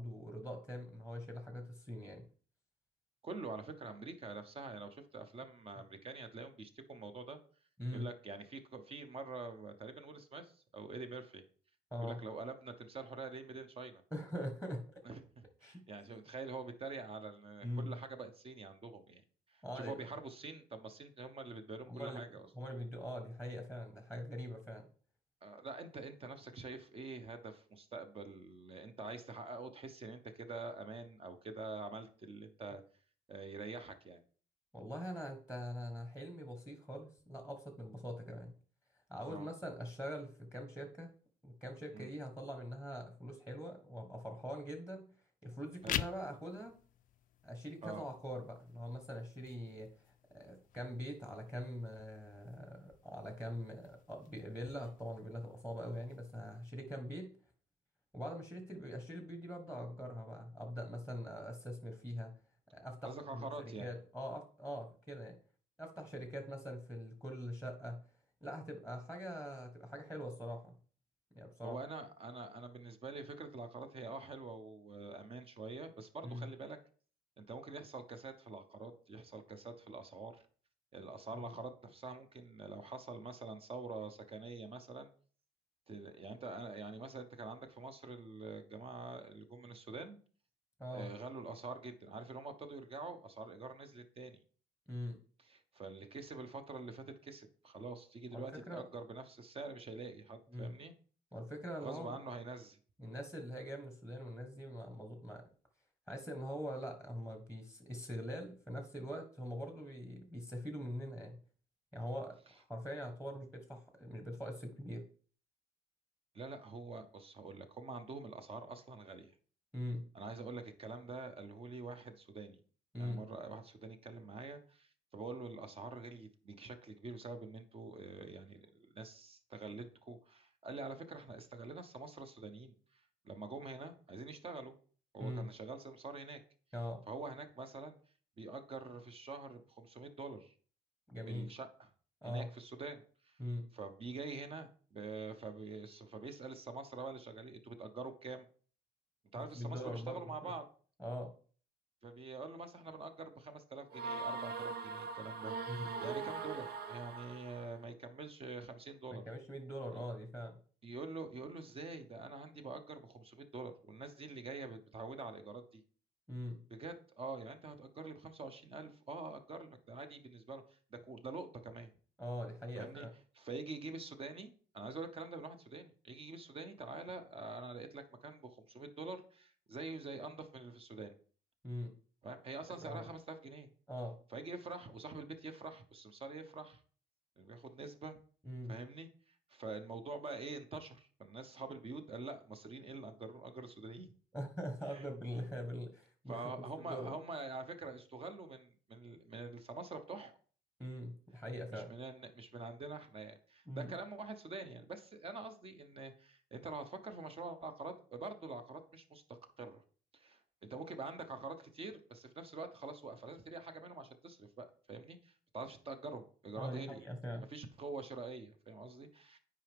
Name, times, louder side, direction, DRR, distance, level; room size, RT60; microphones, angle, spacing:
voice 1, 0.0-2.3 7.8-8.1 11.9-12.2 14.1-14.8 15.6-16.2 17.6-17.9 19.6-20.0 21.9-24.8 34.7-38.5 39.1-41.1 41.4-45.1 45.4-46.7 47.4-49.9 50.3-57.3 58.1-62.3 62.7-65.4 65.8-68.0 68.4-70.8 71.3-71.8 76.2-76.5 81.3-81.5 90.8-91.1 94.9-95.2 98.3-98.8 100.5-100.7 101.3-102.2 103.0-105.4 106.1-111.4 111.9-115.0 119.7-120.0 122.9-123.2 135.2-135.5 136.7-137.0 141.1-141.5 142.2-142.5 143.4-143.7 149.3-150.5 151.0-151.3 155.7-155.9 159.1-160.5 166.3-166.6 172.2-173.1 181.6-181.9 182.8-183.1 183.9-184.2 188.4-188.7 194.3-196.4 196.8-197.1 200.8-201.9 203.7-203.9 216.6-217.5, equal, 5° right, 4 dB, 1.3 m, -43 dB
voice 2, 3.2-7.4 7.9-11.4 12.0-14.0 15.0-15.2 15.6-19.2 19.5-22.5 25.4-32.8 33.3-34.2 39.3-39.5 41.9-42.1 45.8-46.0 47.8-48.0 63.0-63.9 71.6-76.8 77.4-80.4 80.9-85.1 85.9-90.2 90.9-94.4 95.4-100.9 101.8-102.8 116.3-119.3 120.1-122.6 123.0-134.7 135.1-136.4 137.1-138.0 138.4-140.5 141.3-141.9 142.2-143.4 143.7-148.5 149.3-150.6 152.0-155.6 156.0-159.2 159.9-160.0 160.8-165.8 166.7-171.9 172.7-173.1 173.3-181.1 182.2-183.7 184.3-186.8 187.4-188.1 188.7-194.1 194.9-195.0 196.3-200.3 201.7-209.2 209.6-209.8 210.1-217.0 217.4-219.4, right 3 dB, 35° right, 9 dB, 1.0 m, -46 dB
sound 1, 45.7-56.7, left 12 dB, 50° left, 0.4 m, -48 dB
sound 2, 153.9-157.7, right 5 dB, 70° right, 0.7 m, -41 dB
8.9 x 4.9 x 3.6 m, 0.43 s
cardioid pair, 110°, 17 cm